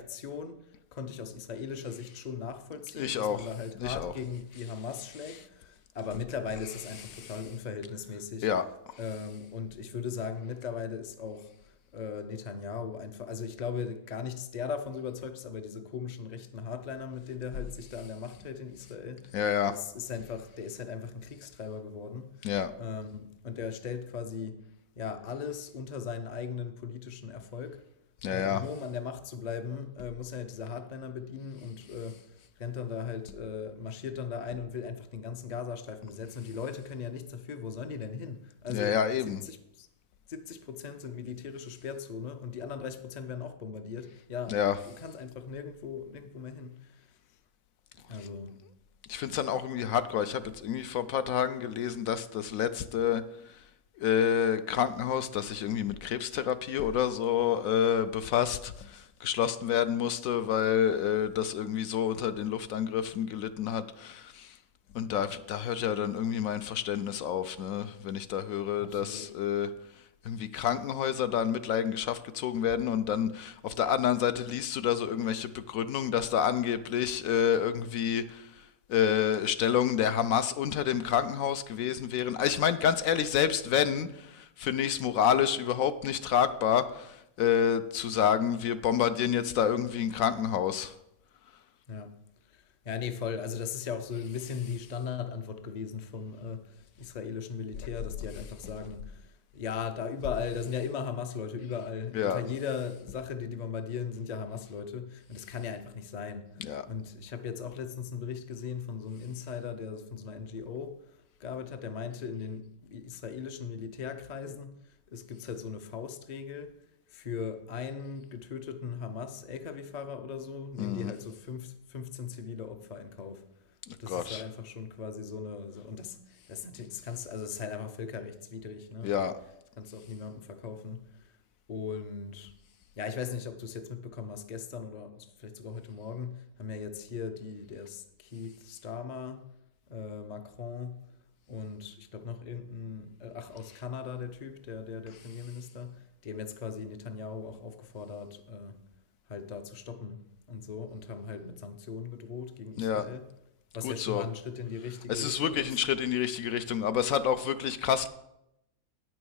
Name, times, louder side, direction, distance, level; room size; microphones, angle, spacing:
voice 1, 0.0-8.5 9.0-19.4 19.7-24.6 25.0-27.8 28.3-39.0 39.3-39.9 40.3-44.6 44.9-47.1 47.9-48.6 68.7-69.3 91.9-92.2 92.5-111.1 111.4-116.8 117.1-123.4 124.0-129.3 129.8-131.3 131.7-132.5 133.0-139.4 139.9-141.0 141.5-148.8 149.3-150.2 150.5-153.3 153.7-155.8, left 6 dB, 45° left, 0.5 m, -38 dB
voice 2, 2.9-3.4 3.8-4.1 7.2-7.3 8.4-8.7 19.3-19.7 22.4-22.7 28.2-28.6 38.7-39.4 44.5-44.7 49.1-53.2 54.0-64.5 64.9-69.7 70.2-78.5 78.9-90.9 102.1-102.4 106.6-106.9 120.8-121.1 123.9-124.4 129.0-129.3 152.8-153.1 153.8-154.2 155.1-158.1, left 9 dB, 75° left, 1.0 m, -28 dB
9.2 x 6.2 x 6.3 m
omnidirectional pair, 1.5 m